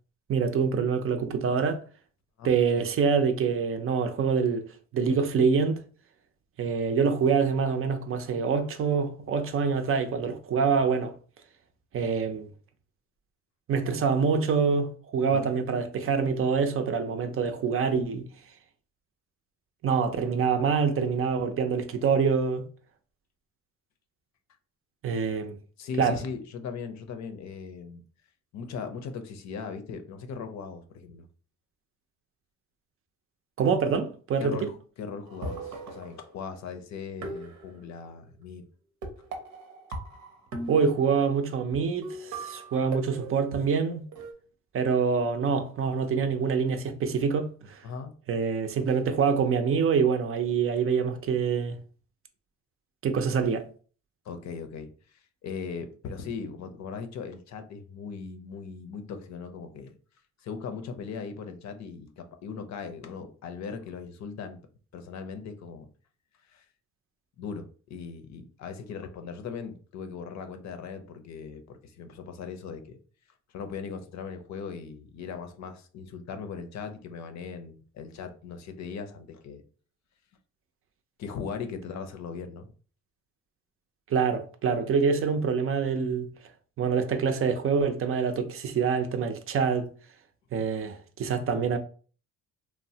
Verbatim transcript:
Mira, tuve un problema con la computadora. Te Ah, decía de que no, el juego del, del League of Legends, eh, yo lo jugué hace más o menos como hace ocho ocho años atrás y cuando lo jugaba, bueno, eh, me estresaba mucho, jugaba también para despejarme y todo eso, pero al momento de jugar y no, terminaba mal, terminaba golpeando el escritorio. eh, sí, sí, claro. sí, yo también, yo también. eh, mucha, mucha toxicidad, ¿viste? No sé qué rol jugabas vos, por ejemplo. ¿Cómo? Perdón, ¿puedes ¿Qué repetir? rol, qué rol jugabas? O sea, jugabas A D C, jungla, mid. Uy, jugaba mucho mid, jugaba mucho support también, pero no, no, no tenía ninguna línea así específica. Ajá. Eh, simplemente jugaba con mi amigo y bueno, ahí, ahí veíamos qué, qué cosa salía. Ok, ok. Eh, pero sí, como, como has dicho, el chat es muy, muy, muy tóxico, ¿no? Como que se busca mucha pelea ahí por el chat y, capa- y uno cae, uno al ver que los insultan personalmente es como duro y, y a veces quiere responder. Yo también tuve que borrar la cuenta de red porque, porque sí me empezó a pasar eso de que yo no podía ni concentrarme en el juego y, y era más, más insultarme por el chat y que me baneen el chat unos siete días antes que, que jugar y que tratar de hacerlo bien, ¿no? Claro, claro, creo que debe ser un problema del, bueno, de esta clase de juego, el tema de la toxicidad, el tema del chat, eh, quizás también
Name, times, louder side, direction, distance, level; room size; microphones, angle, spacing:
voice 1, 0.3-1.8 2.4-4.7 4.9-5.8 6.6-11.1 11.9-12.5 13.7-18.3 19.8-22.6 25.0-25.6 26.0-26.2 33.6-34.6 40.7-44.0 44.7-47.8 48.3-51.8 53.0-53.7 84.1-86.3 86.8-89.9 90.5-91.8, right 6 dB, 45° right, 0.5 m, -25 dB
voice 2, 25.8-28.0 28.5-31.3 34.4-38.7 47.8-48.1 54.2-59.9 60.4-64.6 64.9-65.9 66.4-66.7 67.4-73.0 73.5-79.6 81.2-82.7, left 5 dB, 65° left, 0.6 m, -39 dB
sound 1, 35.3-36.7 37.2-38.1 39.0-41.2 41.7-41.8 42.0-44.3, right 2 dB, 80° right, 0.8 m, -39 dB
3.1 x 2.0 x 2.7 m
cardioid pair, 90°, 30 cm